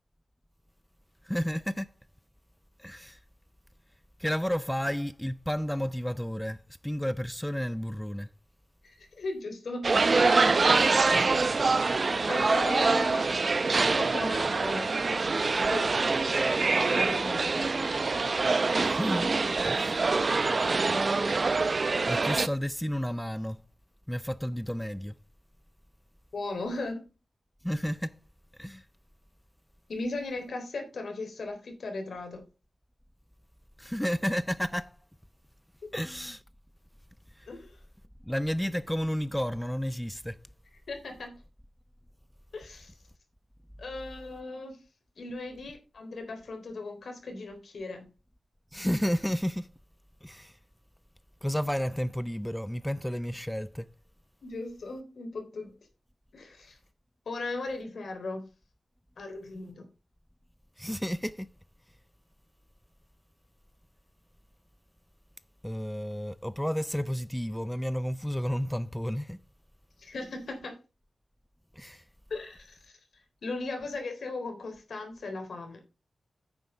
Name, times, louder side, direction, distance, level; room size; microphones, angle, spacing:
voice 1, 1.2-1.9 2.8-3.2 4.2-8.3 10.7-11.4 18.9-20.0 22.1-23.6 24.1-25.2 27.6-28.1 28.6-28.8 33.8-35.0 35.9-36.4 37.4-37.5 38.2-40.4 48.7-49.7 50.2-50.6 51.4-53.9 60.8-61.5 65.6-69.4 71.7-72.0, equal, 5° left, 0.5 m, -32 dB
voice 2, 8.8-9.9 11.6-12.0 12.3-13.5 13.8-14.9 15.6-16.2 16.7-17.7 26.3-27.0 29.9-32.4 35.8-35.9 37.5-37.8 40.9-41.4 42.5-43.0 43.8-44.8 45.2-48.1 54.4-55.7 56.3-56.8 57.3-58.4 59.2-59.9 70.0-70.8 72.3-72.8 73.1-75.8, left 2 dB, 75° left, 3.6 m, -37 dB
sound 1, 9.8-22.5, right 3 dB, 50° right, 0.7 m, -25 dB
9.5 x 7.1 x 4.5 m
wide cardioid pair, 80°, 0 cm